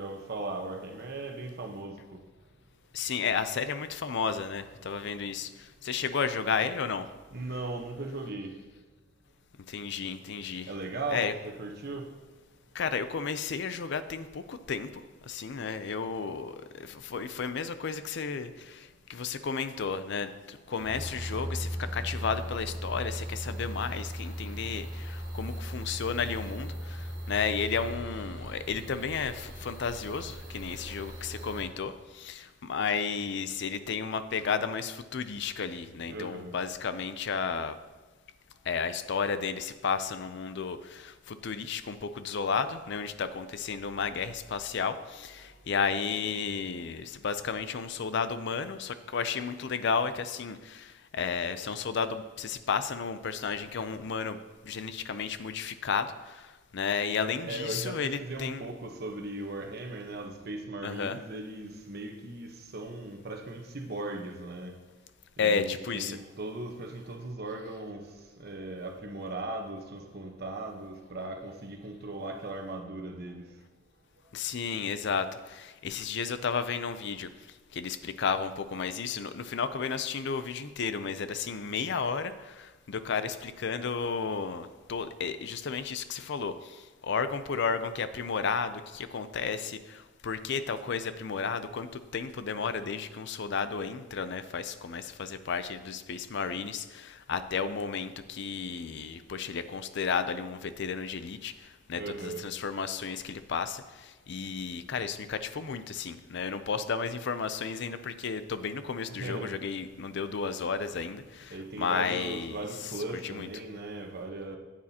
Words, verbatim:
Eu vou falar, o Warhammer é bem famoso. Pô. Sim, é, a série é muito famosa, né? Eu tava vendo isso. Você chegou a jogar ele ou não? Não, nunca joguei. Entendi, entendi. É legal? É. Você curtiu? Cara, eu comecei a jogar tem pouco tempo, assim, né? Eu... Foi, foi a mesma coisa que você... que você comentou, né? Começa o jogo e você fica cativado pela história, você quer saber mais, quer entender como funciona ali o mundo, né? E ele é um, ele também é fantasioso, que nem esse jogo que você comentou, mas ele tem uma pegada mais futurística ali, né? Então, basicamente a é, a história dele se passa num mundo futurístico, um pouco desolado, né? Onde está acontecendo uma guerra espacial. E aí, basicamente é um soldado humano, só que o que eu achei muito legal é que assim, é, você é um soldado, você se passa num personagem que é um humano geneticamente modificado, né? E além é, disso, ele tem... um pouco sobre o Warhammer, né? Os Space Marines, uh-huh. eles meio que são praticamente ciborgues, né? É, e, tipo isso. Todos, praticamente todos os órgãos é, aprimorados, transplantados para conseguir controlar aquela armadura deles. Sim, exato. Esses dias eu tava vendo um vídeo que ele explicava um pouco mais isso. No, no final eu acabei não assistindo o vídeo inteiro, mas era assim, meia hora do cara explicando to, é, justamente isso que você falou. Órgão por órgão que é aprimorado, o que, que acontece, por que tal coisa é aprimorado, quanto tempo demora desde que um soldado entra, né, faz, começa a fazer parte dos Space Marines, até o momento que, poxa, ele é considerado ali um veterano de elite, né, todas as transformações que ele passa. E, cara, isso me cativou muito, assim, né? Eu não posso dar mais informações ainda porque tô bem no começo do é. jogo, joguei, não deu duas horas ainda, mas curti muito. Também, né? Várias,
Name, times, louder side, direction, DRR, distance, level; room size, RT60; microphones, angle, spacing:
voice 1, 0.0-2.2 7.3-8.6 10.7-12.1 36.1-36.6 57.4-64.7 65.4-68.1 68.4-73.5 102.0-102.5 109.1-109.6 111.5-114.6, right 2 dB, 55° right, 4 dB, 1.1 m, -38 dB
voice 2, 2.9-7.1 9.7-10.7 11.1-11.3 12.7-37.8 38.6-54.4 54.6-58.7 60.8-61.2 65.4-66.2 74.3-112.6 113.2-113.5, left 5 dB, 60° left, 12 dB, 0.5 m, -33 dB
sound 1, 20.8-31.6, equal, 20° right, 2.7 m, -38 dB
12.5 x 8.8 x 2.9 m, 1.2 s
head